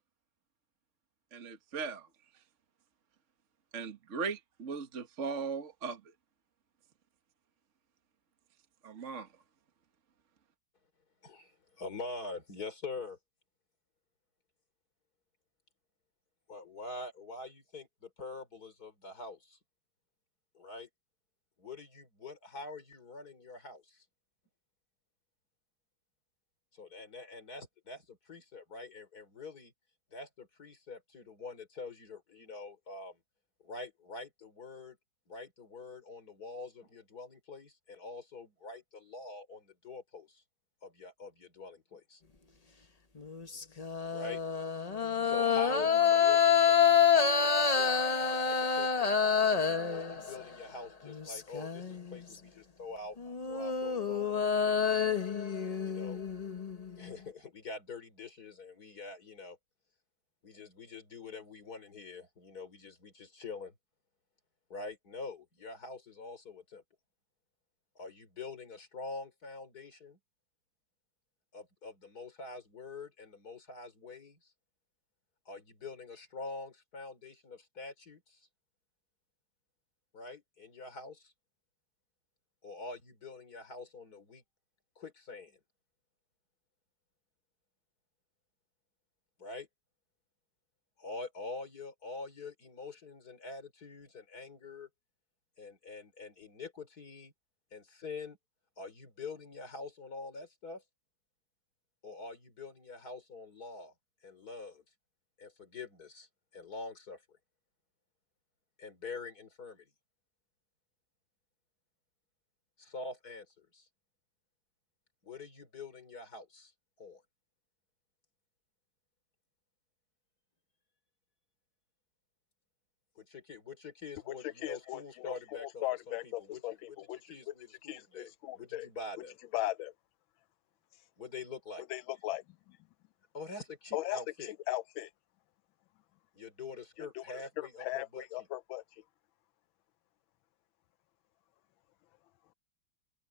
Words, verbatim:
and it fell, and great was the fall of it. Amen. Amen. Yes, sir. Why, why, why you think the parable is of the house, right? What are you, what, how are you running your house? So, and that, and that's, that's the precept, right? And, and really, that's the precept to the one that tells you to, you know, um, write, write the word, write the word on the walls of your dwelling place, and also write the law on the doorposts of your, of your dwelling place. Right? So how building your house just like, oh, this is a place where we just throw out, throw out you know, we got dirty dishes and we got, you know, we just we just do whatever we want in here. You know, we just we just chilling. Right? No, your house is also a temple. Are you building a strong foundation of, of the Most High's word and the Most High's ways? Are you building a strong foundation of statutes, right, in your house? Or are you building your house on the weak quicksand? Right? All, all your all your emotions and attitudes and anger and, and, and iniquity and sin, are you building your house on all that stuff? Or are you building your house on law and love and forgiveness and long suffering and bearing infirmity? Soft answers. What are you building your house on? What your kid? What your kids? What your kids? School you know, started back up for some people. What your kids with school today? What did you buy them? What did you buy them? What they look like? What they look like? Oh, that's a cute. Oh, that's outfit. a cute outfit. Your daughter's skirt Your daughter's halfway, skirt halfway up her butt cheek.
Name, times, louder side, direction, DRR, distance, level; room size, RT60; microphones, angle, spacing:
voice 1, 1.3-2.1 3.7-6.0 8.8-9.3, right 5 dB, 40° right, 1.8 m, -38 dB
voice 2, 11.2-13.2 16.5-19.6 20.5-20.9 21.6-24.0 26.7-29.7 30.1-33.2 33.6-35.0 35.3-40.4 40.8-42.2 44.1-44.4 45.2-49.1 49.9-55.2 55.8-56.2 57.0-59.6 60.4-63.7 64.7-66.8 68.0-70.2 71.5-74.5 75.5-78.5 80.1-81.3 82.6-84.4 85.0-85.6 89.4-89.7 91.0-94.9 95.6-97.3 97.7-98.4 98.8-100.8 102.0-103.9 104.2-104.8 105.4-106.3 106.5-107.2 108.8-109.9 112.8-113.9 115.2-116.7 117.0-117.2 123.2-129.4 131.2-131.9 133.3-134.5 136.3-138.5, left 3 dB, 50° left, 4.1 m, -45 dB
sound 1, 43.2-50.6 51.0-52.2 53.2-57.1, left 6 dB, 25° left, 0.8 m, -28 dB
voice 3, 124.3-127.2 127.5-127.6 127.9-128.9 129.2-129.9 131.9-132.4 133.9-135.1 137.0-137.5 137.8-138.8, left 15 dB, 85° left, 1.4 m, -38 dB
open air
omnidirectional pair, 2.1 m